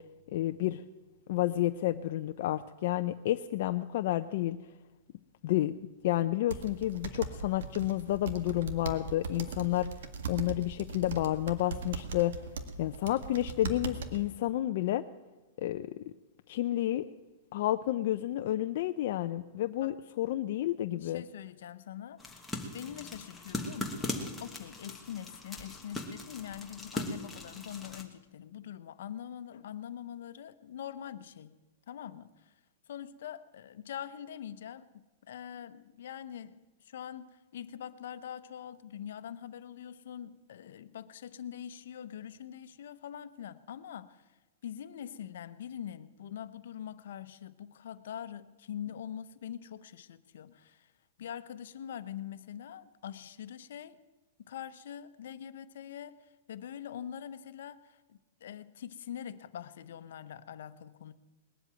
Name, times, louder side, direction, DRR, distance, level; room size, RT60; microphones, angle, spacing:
voice 1, 0.3-0.8 1.3-4.6 5.4-5.7 6.0-9.9 10.3-12.3 12.8-15.0 15.6-16.0 16.5-17.1 17.5-21.2, left 14 dB, 50° left, 7 dB, 0.5 m, -30 dB
sound 1, 6.5-14.2, right 5 dB, 70° right, 1.8 m, -40 dB
voice 2, 20.9-22.2 22.7-31.5 31.9-32.5 32.9-44.4 44.6-50.9 51.2-54.0 54.4-61.1, left 9 dB, 70° left, 14 dB, 0.9 m, -44 dB
sound 2, 22.2-28.0, left 2 dB, 5° left, 1.4 m, -39 dB
20.0 x 8.0 x 9.1 m, 1.2 s
supercardioid pair, 165°, 0 cm